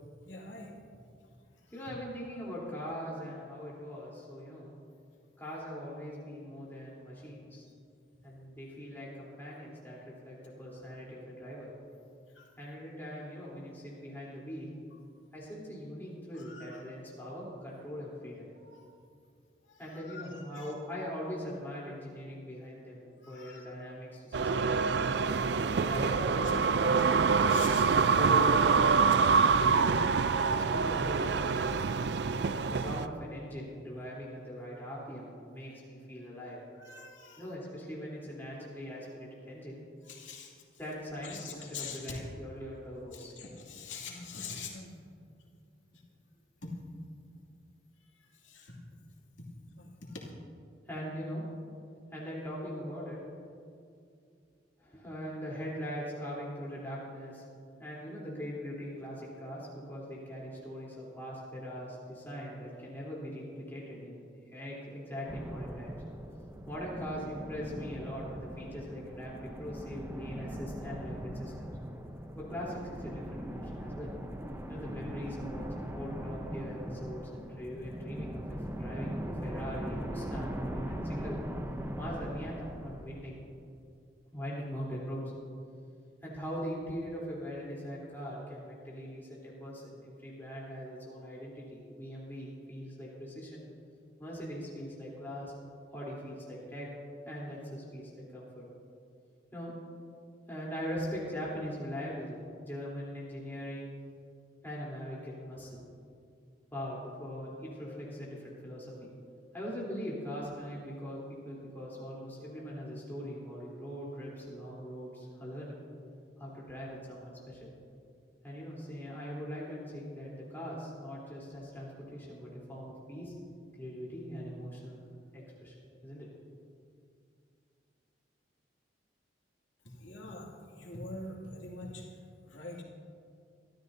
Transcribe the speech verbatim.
Yeah, hi. You know, I've been thinking about cars and how it was. So, you know, cars have always been more than machines, and they feel like companions that reflect the personality of the driver. And every time, you know, when you sit behind the wheel, I sense a unique thrill that blends power, control, and freedom. And then, you know, how I always admired engineering behind them for aerodynamics to support driving efficiency whether it be airflow, lubrication, or speed control. The sound of an engine reviving at the right R P M makes me feel alive. You know, especially when it's a naturally aspirated engine that shines instead of relying purely on turbos. And you know, and then talking about it, and the headlights carving through the darkness, and you know, the great beauty in classic cars because they carry stories of past eras design that can never be replicated in ex- exactly modern times. Modern cars impress me a lot with the features like adaptive cruise, lane assist, and memory systems. But classics is a different emotion as well. You know, the memories of watching old Columbia episodes and, dre- and dreaming of a- driving of a Ferrari, Mustang, and single Mazda Miata on winding, winding mountain roads. And how the interior of a well-designed car can mentally reset a person. Every brand has its own identity. B M W feels like precision, Mercedes feels like class, Audi feels like tech, and Lexus feels like comfort. You know, and I respect Japanese reliability, German engineering, and American muscle power before it reflects a different philosophy. I also believe cars connect because people because almost everyone has a story about road trips, long roads, or learning how to drive with someone special. And you know, say I would like to end saying that the cars not just as transportation but a form of peace, creativity, and emotional expression, isn't it? Yeah, you are very much right.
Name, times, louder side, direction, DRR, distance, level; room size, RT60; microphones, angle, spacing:
voice 1, 0.2-0.7 1.6-1.8 12.3-12.5 16.3-16.8 18.6-18.8 19.7-20.7 23.2-23.7 27.5-27.8 30.4-30.5 36.8-37.4 40.0-40.5 41.2-42.2 43.1-45.3 46.6-46.7 48.4-48.8 49.8-50.3 130.0-132.1 132.4-132.8, left 3 dB, 85° left, -3 dB, 2.5 m, -45 dB
voice 2, 1.7-4.7 5.4-7.6 8.2-11.7 12.6-14.8 15.3-18.5 19.8-25.4 25.8-29.9 30.5-31.7 32.7-36.6 37.4-39.8 40.8-43.3 50.9-51.4 52.1-53.2 54.8-57.4 57.8-66.0 66.7-71.7 72.3-74.1 74.7-81.4 82.0-83.4 84.3-85.2 86.2-93.6 94.2-95.5 95.9-96.9 97.2-98.7 99.5-99.7 100.5-103.9 104.6-105.8 106.7-109.1 109.5-115.8 116.4-117.7 118.4-123.3 123.8-125.0 125.3-125.7 126.0-126.3, equal, 10° left, -6 dB, 3.5 m, -41 dB
sound 1, 24.3-33.1, right 5 dB, 60° right, 0.4 m, -26 dB
sound 2, 65.3-83.7, equal, 10° right, 0.6 m, -40 dB
24.5 x 13.0 x 2.8 m, 2.3 s
head